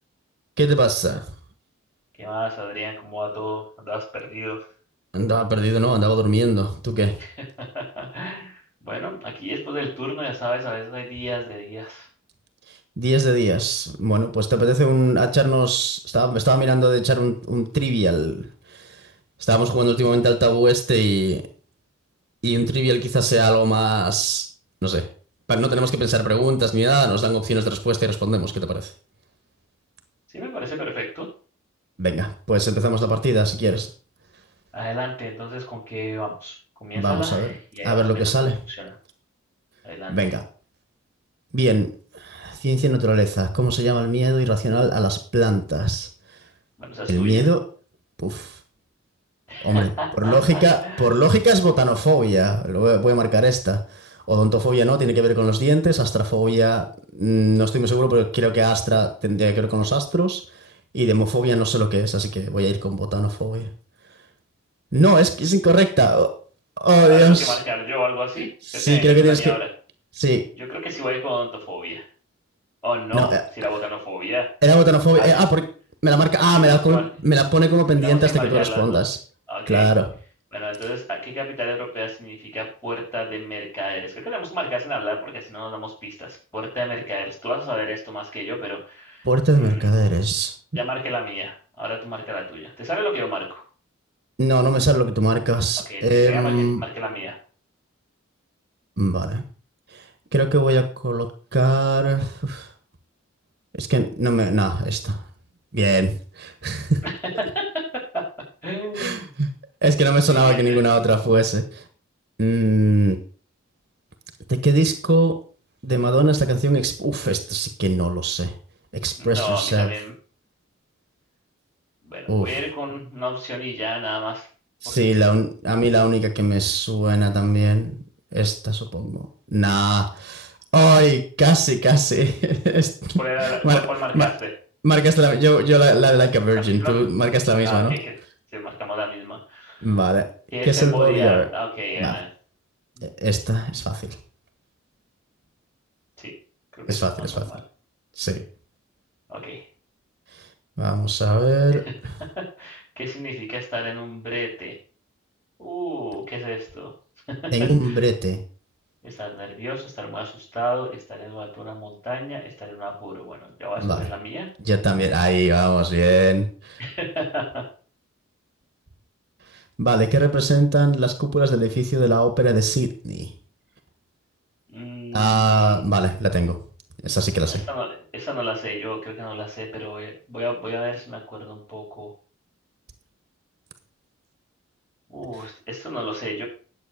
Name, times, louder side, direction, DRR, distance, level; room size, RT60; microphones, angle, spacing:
voice 1, 0.6-1.2 5.1-7.2 13.0-18.5 18.7-18.8 19.4-21.4 22.4-24.5 24.8-25.0 25.5-28.9 32.0-33.9 37.0-37.5 37.8-38.6 40.1-40.4 41.5-41.9 42.2-46.1 47.1-47.6 48.2-48.5 49.6-49.9 50.2-56.8 57.1-60.4 60.9-63.7 64.9-66.3 66.8-67.6 68.7-69.5 70.1-70.4 73.1-73.4 74.6-75.6 76.0-79.2 79.7-80.1 89.2-90.5 94.4-96.8 99.0-99.4 99.9-100.0 100.3-102.7 103.8-105.2 105.7-107.0 109.0-109.5 109.8-111.8 112.4-113.2 114.5-115.3 115.8-118.5 119.0-119.9 122.3-122.5 124.8-128.0 128.3-129.2 129.5-133.8 134.1-134.3 134.8-137.9 139.8-140.2 140.7-141.4 142.0-142.2 143.0-144.2 146.9-147.4 148.2-148.4 150.8-151.8 157.5-158.4 163.8-164.1 164.7-166.8 169.8-173.3 175.1-176.6 177.0-177.6, right 2 dB, 50° right, 9 dB, 1.3 m, -19 dB
voice 2, 2.2-4.6 7.2-7.3 7.6-12.1 30.3-31.3 34.7-38.9 39.8-40.3 46.8-47.5 49.5-51.1 67.1-68.5 68.7-69.6 70.6-72.1 72.8-74.5 75.2-75.4 76.6-77.1 78.0-79.0 79.5-79.9 80.5-89.3 89.5-89.9 90.7-93.6 95.9-97.4 107.0-107.6 108.6-109.3 110.3-110.8 119.2-120.1 122.0-124.5 124.8-125.2 133.2-134.5 136.6-137.0 137.6-138.1 138.5-139.9 140.5-142.3 142.9-143.1 146.2-146.3 146.8-147.6 149.3-149.6 151.7-151.9 152.3-154.8 155.6-156.9 157.8-158.0 159.0-164.5 166.8-167.6 174.7-175.8 177.5-182.1 185.1-186.4, equal, 10° left, -3 dB, 6.4 m, -30 dB
11.0 x 8.1 x 6.7 m, 0.39 s
head